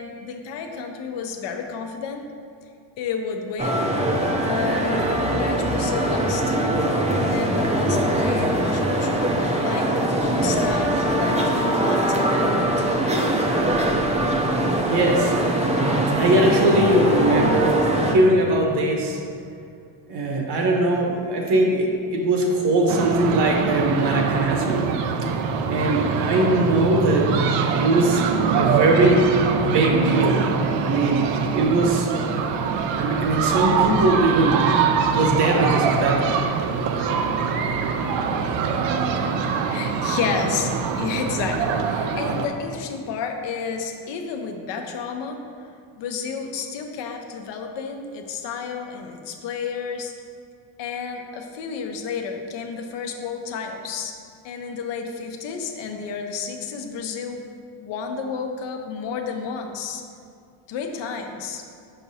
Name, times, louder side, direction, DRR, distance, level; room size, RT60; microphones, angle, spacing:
voice 1, 0.0-2.2 3.0-3.8 4.4-6.6 7.3-9.9 10.2-11.4 11.8-12.9 39.7-45.4 46.0-50.1 50.8-54.1 54.4-57.4 57.8-60.0 60.7-61.6, left 5 dB, 70° left, 4 dB, 0.8 m, -31 dB
sound 1, 3.6-18.1, right 1 dB, 15° right, 0.5 m, -22 dB
voice 2, 14.9-15.3 16.1-17.8 18.1-19.2 20.1-24.9 25.7-27.3 27.8-28.2 28.6-29.2 29.6-30.4 30.8-32.1 32.9-34.6 35.1-36.2, right 2 dB, 65° right, 0 dB, 1.1 m, -20 dB
sound 2, 22.9-42.5, right 6 dB, 90° right, 0.6 m, -23 dB
5.9 x 5.8 x 2.8 m, 2.3 s
cardioid pair, 110°, 45 cm